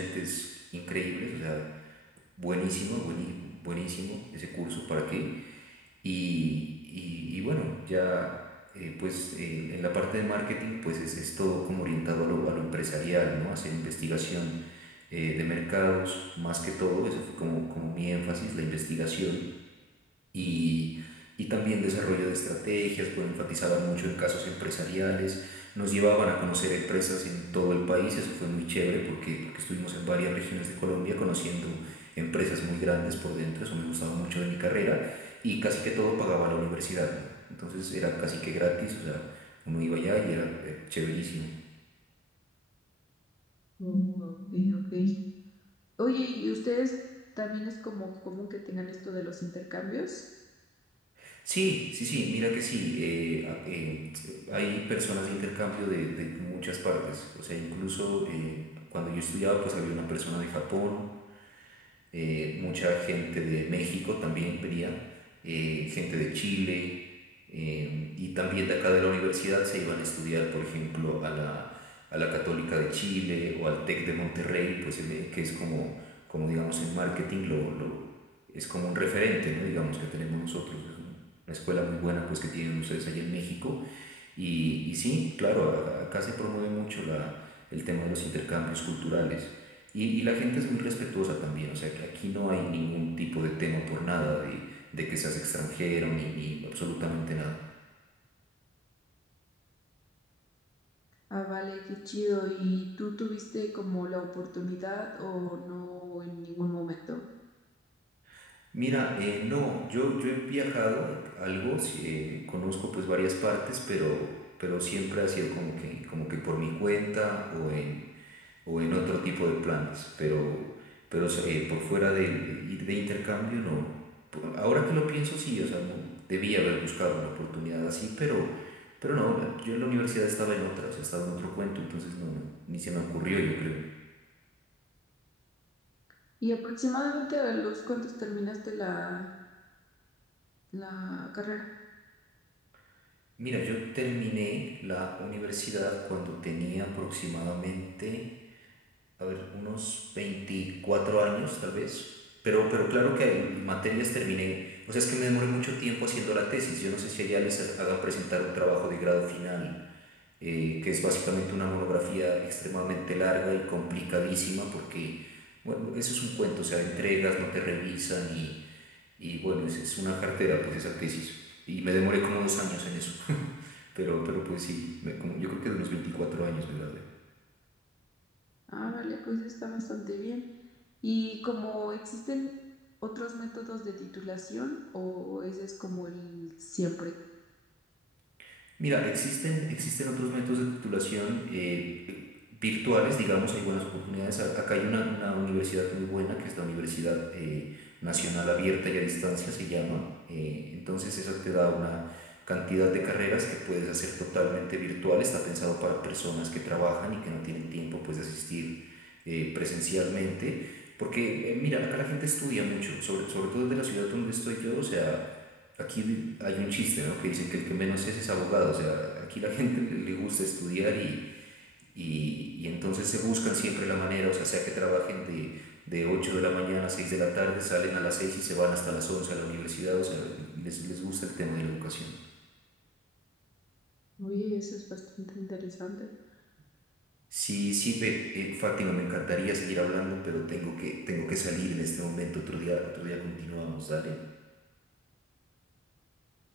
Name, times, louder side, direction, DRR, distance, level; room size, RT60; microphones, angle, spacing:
voice 1, 0.0-1.8 2.4-5.8 6.0-8.4 8.7-19.5 20.3-41.6 51.2-61.1 61.4-61.8 62.1-65.0 65.4-67.0 67.5-78.1 78.5-81.2 81.5-97.6 108.3-124.0 124.3-133.9 143.4-148.3 149.2-152.1 152.4-159.8 160.4-168.9 169.2-171.3 171.7-177.0 188.4-192.3 192.6-215.3 215.8-221.7 222.0-232.2 237.3-244.2, right 1 dB, 50° right, 2 dB, 0.8 m, -31 dB
voice 2, 43.8-45.3 46.0-47.0 47.4-50.2 101.3-107.3 136.4-139.3 140.7-141.7 178.7-180.4 181.0-182.5 183.0-187.2 234.2-236.1, left 1 dB, 20° left, 2 dB, 0.4 m, -34 dB
7.1 x 5.6 x 3.6 m, 1.3 s
head